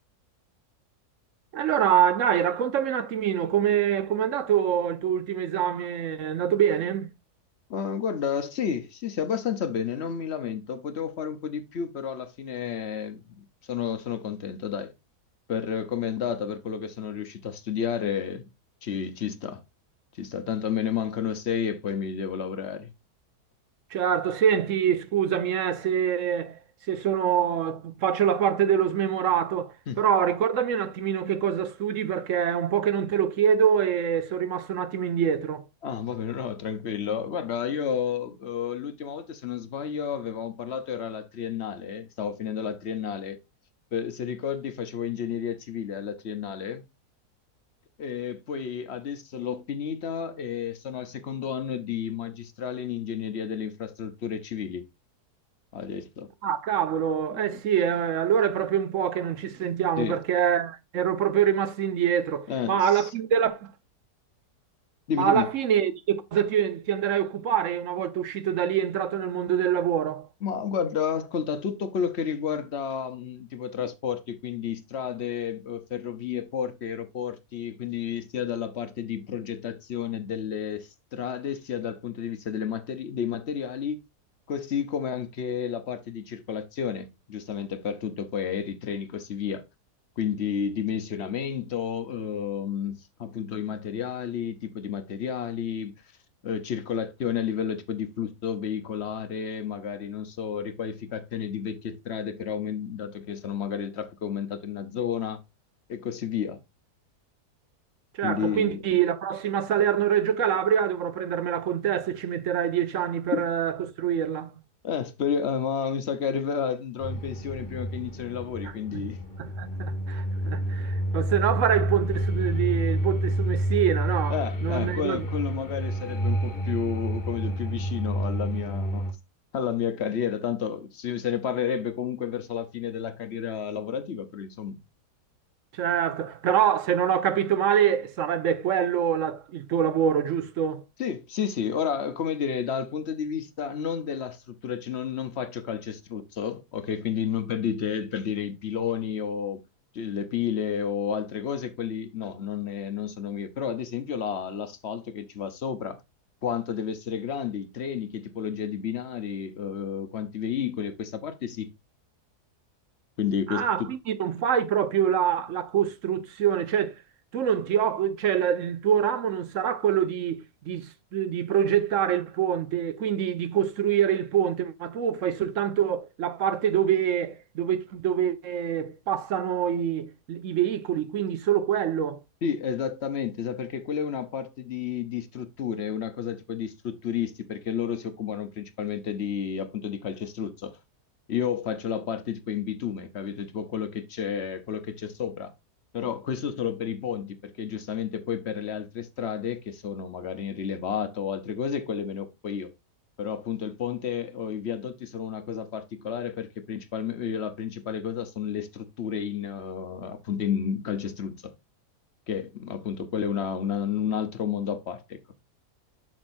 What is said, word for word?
Allora, dai, raccontami un attimino come come è andato il tuo ultimo esame? È andato bene? Ma guarda, sì, sì, sì, abbastanza bene, non mi lamento. Potevo fare un po' di più, però alla fine sono, sono contento, dai. Per come è andata, per quello che sono riuscito a studiare, ci, ci sta. Ci sta, tanto a me ne mancano sei e poi mi devo laureare. Certo, senti, scusami eh, se, se sono, faccio la parte dello smemorato, però ricordami un attimino che cosa studi perché è un po' che non te lo chiedo e sono rimasto un attimo indietro. Ah, va bene, no, tranquillo. Guarda, io eh, l'ultima volta, se non sbaglio, avevamo parlato, era la triennale, stavo finendo la triennale. Eh, se ricordi, facevo ingegneria civile alla triennale. E poi adesso l'ho finita e sono al secondo anno di magistrale in ingegneria delle infrastrutture civili. Adesso. Ah, cavolo, eh sì, eh, allora è proprio un po' che non ci sentiamo Sì. perché ero proprio rimasto indietro, Eh, ma alla fine s- della, dimmi, ma alla dimmi. fine di che cosa ti, ti andrai a occupare una volta uscito da lì e entrato nel mondo del lavoro? Ma guarda, ascolta, tutto quello che riguarda mh, tipo trasporti, quindi strade, eh, ferrovie, porti, aeroporti, quindi sia dalla parte di progettazione delle strade, sia dal punto di vista delle materi- dei materiali, così come anche la parte di circolazione, giustamente per tutto, poi aerei, treni, così via. Quindi dimensionamento, ehm, appunto i materiali, tipo di materiali, eh, circolazione a livello tipo di flusso veicolare, magari non so, riqualificazione di vecchie strade per aumen- dato che sono magari il traffico è aumentato in una zona e così via. Certo, Quindi quindi la prossima Salerno-Reggio Calabria dovrò prendermela con te se ci metterai dieci anni per eh, costruirla. eh, speri- eh, ma mi sa che arriverà- andrò in pensione prima che iniziano i lavori, quindi O se no farai il ponte su, di- il ponte su Messina, no? eh, Non, eh, quello, non- quello magari sarebbe un po' più, come dire, più vicino alla mia, alla mia carriera, tanto se, se ne parlerebbe comunque verso la fine della carriera lavorativa, però insomma. Certo, però se non ho capito male sarebbe quello la- il tuo lavoro, giusto? Sì, sì, sì, ora come dire, dal punto di vista non della struttura, cioè non, non faccio calcestruzzo, ok? Quindi non per dire, per dire i piloni o le pile o altre cose, quelli no, non, è- non sono mie, però ad esempio la- l'asfalto che ci va sopra, quanto deve essere grande, i treni, che tipologia di binari, eh, quanti veicoli, questa parte sì, quindi Ah, questo, quindi non fai proprio la, la costruzione, cioè tu non ti occupi, cioè la- il tuo ramo non sarà quello di, di s- di progettare il ponte, quindi di costruire il ponte, ma tu fai soltanto la parte dove, dove- dove, eh, passano i, i veicoli, quindi solo quello. Sì, esattamente, sa, perché quella è una parte di, di strutture, è una cosa tipo di strutturisti, perché loro si occupano principalmente di, appunto, di calcestruzzo. Io faccio la parte tipo in bitume, capito? Tipo quello che c'è, quello che c'è sopra. Però questo solo per i ponti, perché giustamente poi per le altre strade, che sono magari in rilevato o altre cose, quelle me ne occupo io. Però appunto il ponte o i viadotti sono una cosa particolare perché principalmente la principale cosa sono le strutture in, eh, appunto in calcestruzzo che appunto quello è una- una- un altro mondo a parte, ecco.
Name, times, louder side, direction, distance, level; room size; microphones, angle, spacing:
voice 1, 1.5-7.1 23.9-26.6 26.9-35.6 56.4-63.7 65.1-70.3 108.2-114.5 118.9-119.0 119.4-124.3 124.6-125.2 135.7-140.8 163.5-167.0 167.3-182.2, right 9 dB, 60° right, 0.9 m, -25 dB
voice 2, 7.7-14.9 15.5-18.4 18.8-19.6 20.1-22.9 29.9-30.0 35.8-43.4 43.9-46.8 48.0-54.9 55.7-56.3 57.3-57.6 60.0-60.2 62.5-63.1 65.1-65.5 70.4-84.0 84.5-89.6 90.2-95.9 96.4-105.4 105.9-106.6 108.2-108.8 113.3-113.4 114.8-119.2 124.3-129.1 129.5-134.8 141.0-149.6 149.9-156.0 156.4-161.7 163.2-163.9 182.4-190.8 191.3-195.5 195.9-202.7 203.2-211.5 212.3-215.2, left 8 dB, 55° left, 0.8 m, -31 dB
sound 1, 117.0-129.1, right 1 dB, 35° left, 2.1 m, -29 dB
7.4 x 6.4 x 2.5 m
omnidirectional pair, 1.7 m